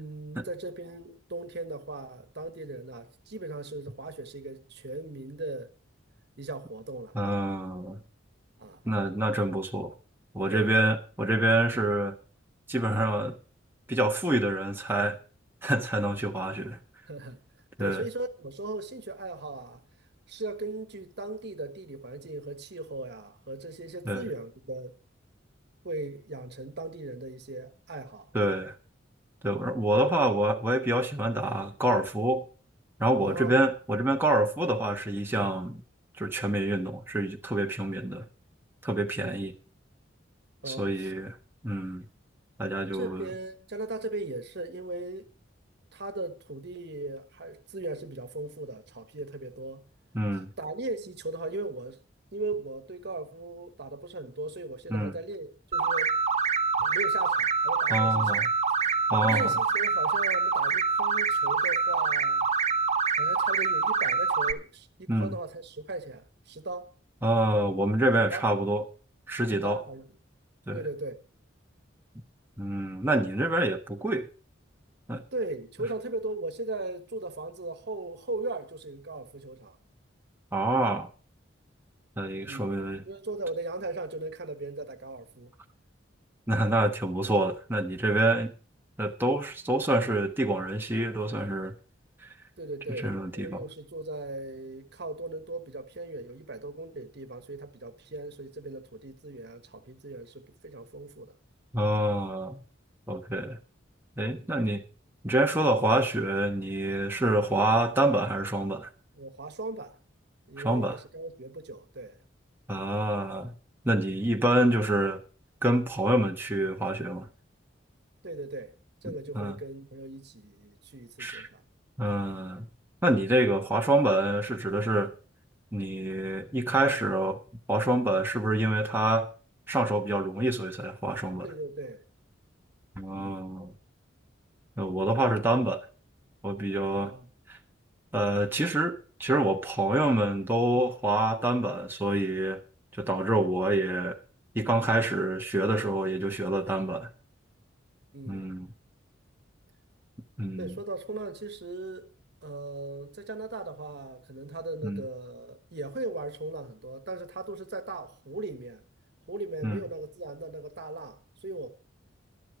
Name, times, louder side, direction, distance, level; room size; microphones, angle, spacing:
voice 1, 0.0-5.7 6.4-7.1 8.6-8.8 10.5-10.7 17.1-17.4 17.8-19.8 20.3-25.0 25.8-28.3 33.2-33.7 39.2-39.5 40.6-41.1 42.9-45.3 45.9-49.8 50.6-52.0 52.3-56.2 56.8-58.4 59.2-62.5 63.2-66.9 68.1-68.4 69.4-70.1 70.7-71.2 75.3-79.8 82.5-82.7 83.0-85.5 92.6-101.4 104.3-104.5 109.1-110.0 110.5-112.2 118.2-118.8 119.0-121.6 131.4-132.0 137.0-137.3 140.7-140.9 148.1-148.4 150.6-152.1 152.4-158.8 159.3-161.7, right 2 dB, 60° right, 1.4 m, -38 dB
voice 2, 7.1-8.0 8.8-9.9 10.3-12.1 12.7-13.3 13.9-15.2 15.6-16.8 17.8-18.0 24.0-24.2 28.3-28.7 29.4-32.5 33.0-35.8 36.2-38.2 38.8-39.5 40.6-41.4 41.6-42.1 42.6-43.3 50.1-50.5 54.9-55.1 57.9-58.5 59.1-59.6 65.1-65.4 67.2-68.9 69.3-69.8 70.7-70.8 72.6-74.3 75.1-75.2 80.5-81.1 82.2-83.0 86.5-88.5 89.0-91.7 92.2-92.3 93.0-93.6 101.7-102.6 103.1-103.6 104.2-104.8 105.2-108.9 110.6-111.0 112.7-113.5 113.8-115.2 115.6-117.3 119.1-119.5 121.2-121.5 122.0-122.7 123.0-125.1 125.7-127.4 127.7-129.3 129.7-131.5 132.9-133.7 134.8-135.8 136.4-137.1 137.5-137.6 138.1-142.6 143.0-144.2 144.5-147.1 148.3-148.7 150.4-150.7 154.8-155.0 159.6-159.8, right 1 dB, 10° right, 1.2 m, -27 dB
sound 1, 55.7-64.5, right 5 dB, 35° right, 0.9 m, -26 dB
12.5 x 11.0 x 5.0 m
head